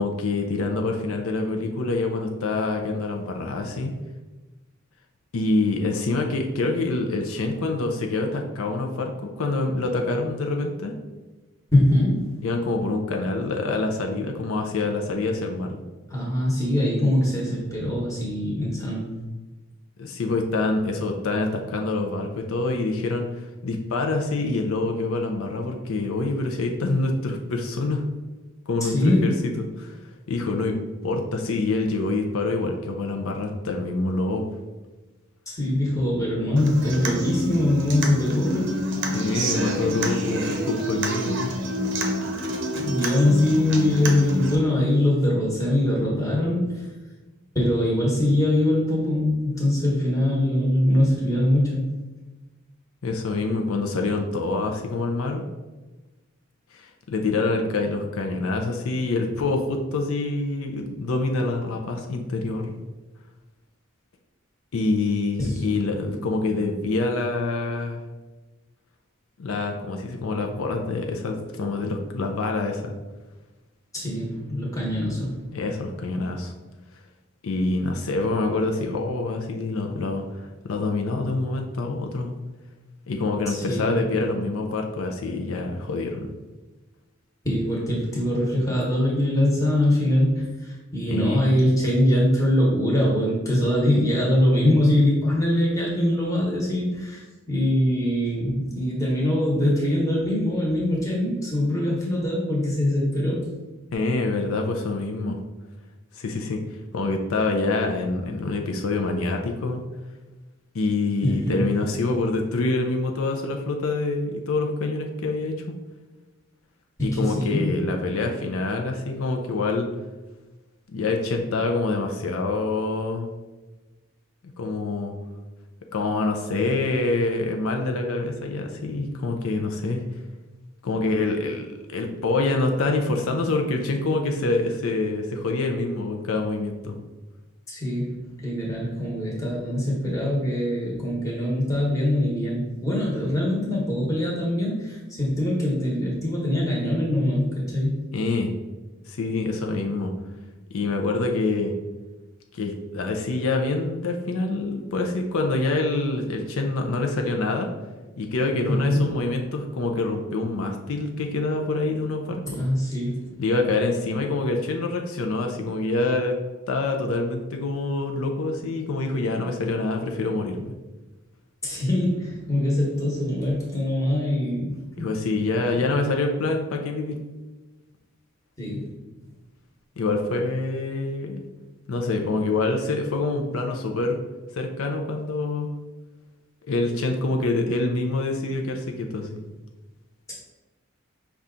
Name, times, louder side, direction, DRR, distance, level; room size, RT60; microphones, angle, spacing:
voice 1, 0.0-3.9 5.3-10.9 12.4-15.8 20.0-28.0 28.7-28.9 29.2-30.0 30.3-30.8 31.0-34.5 39.1-41.5 53.0-55.4 56.7-62.8 64.7-68.0 69.4-72.9 75.5-76.5 77.4-82.4 83.1-86.3 91.1-91.4 103.9-105.4 106.1-106.6 106.9-109.8 110.7-115.7 117.0-119.9 120.9-123.3 124.6-125.1 125.9-130.0 130.8-137.0 148.1-148.5 149.1-150.1 150.7-151.7 152.5-157.7 158.2-162.4 163.4-166.4 166.7-170.7 175.0-177.2 180.0-181.4 181.9-184.2 184.6-185.7 186.7-189.4, left 3 dB, 80° left, 2 dB, 0.5 m, -26 dB
voice 2, 11.7-12.3 16.1-19.1 28.8-29.3 35.5-38.8 42.7-46.9 47.5-51.9 65.4-65.7 73.9-75.5 83.5-84.1 87.4-103.5 111.2-111.7 117.0-117.7 137.7-147.9 158.6-159.1 162.5-163.4 171.6-175.1 178.6-178.8, left 1 dB, 15° left, -4 dB, 1.1 m, -23 dB
Human voice / Acoustic guitar, 36.6-44.5, equal, 55° right, 0.6 m, -28 dB
5.5 x 2.3 x 3.7 m, 1.2 s
head